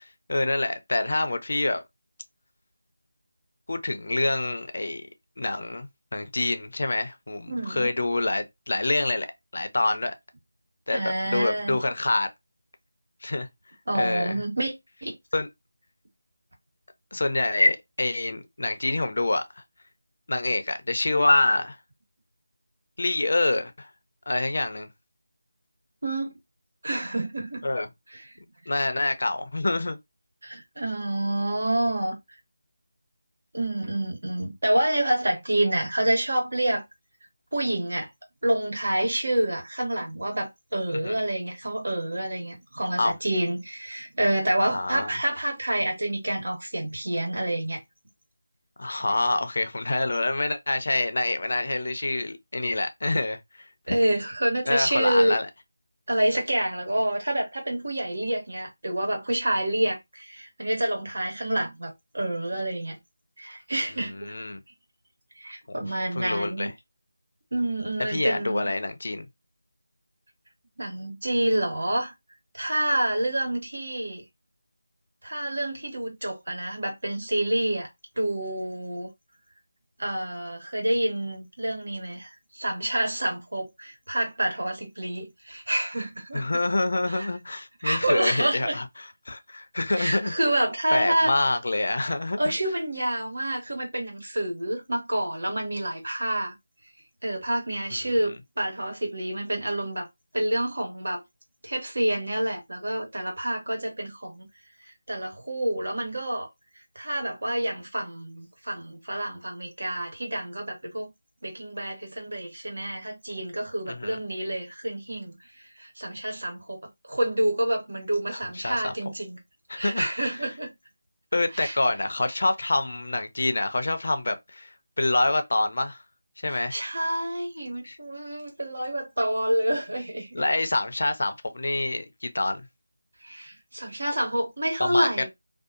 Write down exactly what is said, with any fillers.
เออนั่นแหละแต่ถ้าหมดพี่แบบพูดถึงเรื่องไอ้หนังหนังจีนใช่ไหมผมอืเคยดูมหลายหลายเรื่องเลยแหละหลายตอนด้วยแต่อ่แบบดูแบบาดูขาดขาดอ๋อเออไม่ส่วนส่วนใหญ่ไอ้หนังจีนที่ผมดูอ่ะนางเอกอ่ะจะชื่อว่าลี่เออร์อะไรทั้งอย่างหนึ่งอืม เออหน้าหน้าเก่า อ๋ออืมอืมอืมแต่ว่าในภาษาจีนน่ะเขาจะชอบเรียกผู้หญิงอ่ะลงท้ายชื่ออ่ะข้างหลังว่าแบบเอออือหืออะไรเงี้ยเขาเอออะไรเงี้ยของภาอ้าวษาจีนเออแต่ว่าอ่ถ้าถ้าาภาคไทยอาจจะมีการออกเสียงเพี้ยนอะไรเงี้ยอ๋อโอเคผมน่ารู้แล้วไม่น่าใช่นางเอกไม่น่าใช่หรือชื่อไอ้นี่แหละ เออเขาน่า น่าคนจะชื่อละอันแล้วแหละอะไรสักอย่างแล้วก็ถ้าแบบถ้าเป็นผู้ใหญ่เรียกเงี้ยหรือว่าแบบผู้ชายเรียกมันก็จะลงท้ายข้างหลังแบบเอออะไรเงี้ย อืมโหประมาณเพิ่งรู้นั้นเลยอืมอืมแล้วพี่มันเป็น อ่ะดูอะไรหนังจีนหนังจีนเหรอ ถ้าเรื่องที่ถ้าเรื่องที่ดูจบอะนะแบบเป็นซีรีส์อะดูเอ่อเคยได้ยินเรื่องนี้ไหมสามชาติสามภพภาคป่าทอสิบลี้ ไม่เคยอ่ะ คือแบบ ถ้าแปลกถ้ามากเลยอ่ะ เออชื่อมันยาวมากคือมันเป็นหนังสือมาก่อนแล้วมันมีหลายภาคเออภาคเนี้ย อืชื่อมป่าทอสิบลี้มันเป็นอารมณ์แบบเป็นเรื่องของแบบเทพเซียนเนี่ยแหละแล้วก็แต่ละภาคก็จะเป็นของแต่ละคู่แล้วมันก็ถ้าแบบว่าอย่างฝั่งฝั่งฝรั่งฝั่งอเมริกาที่ดังก็แบบเป็นพวก Breaking Bad Prison Break ใช่ไหมถ้าจีนก็คือแบอือหือบเรื่องนี้เลยขึ้นหิ้งสามชาติสามภพอะคนดูก็แบบเหมันดูมาสามสามชาติชาติจสามภพ ริง เออแต่ก่อนอ่ะเขาชอบทำหนังจีนอ่ะเขาชอบทำแบบเป็นร้อยกว่าตอนมะใช่ไหมใช่มันเป็นร้อยกว่าตอนเลย และไอ้สามชาติสามภพนี่กี่ตอนสามชาติสามภพไม่เท่าไหร่ประมาณกัน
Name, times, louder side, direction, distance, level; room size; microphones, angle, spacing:
voice 1, 0.3-1.8 3.7-5.1 5.4-9.3 9.5-10.1 10.9-12.3 13.2-13.5 13.9-14.4 15.3-15.5 17.1-19.4 20.3-21.8 23.0-23.9 24.3-24.9 27.6-27.9 28.7-30.0 40.9-41.2 43.0-43.1 44.7-45.1 48.8-54.0 54.7-55.5 64.2-64.6 65.7-65.8 66.2-66.7 68.1-69.3 86.3-90.3 90.9-92.5 97.9-98.0 98.3-98.4 113.9-114.2 118.3-118.9 119.7-120.1 121.3-126.0 126.4-126.8 127.8-128.0 130.3-132.7 134.8-135.3, left 2 dB, 60° left, 0.5 m, -26 dB
voice 2, 7.5-7.9 10.9-11.8 13.9-14.7 15.0-15.1 26.0-26.3 26.8-27.7 30.4-32.2 33.5-36.8 37.5-38.1 38.4-47.8 53.9-55.3 56.1-63.0 63.4-64.3 65.4-66.7 67.5-68.7 70.8-72.1 72.5-74.2 75.2-77.9 78.2-79.1 80.0-86.4 87.1-87.3 87.8-88.8 90.0-91.3 92.4-96.5 97.2-100.1 100.3-101.2 101.6-104.4 104.9-106.5 106.9-111.1 111.4-115.3 115.8-116.8 117.1-119.4 119.7-120.7 121.5-121.8 126.5-130.4 133.2-135.3, right 1 dB, 80° right, 1.4 m, -28 dB
2.6 x 2.3 x 2.3 m
figure-of-eight pair, 170°, 0 cm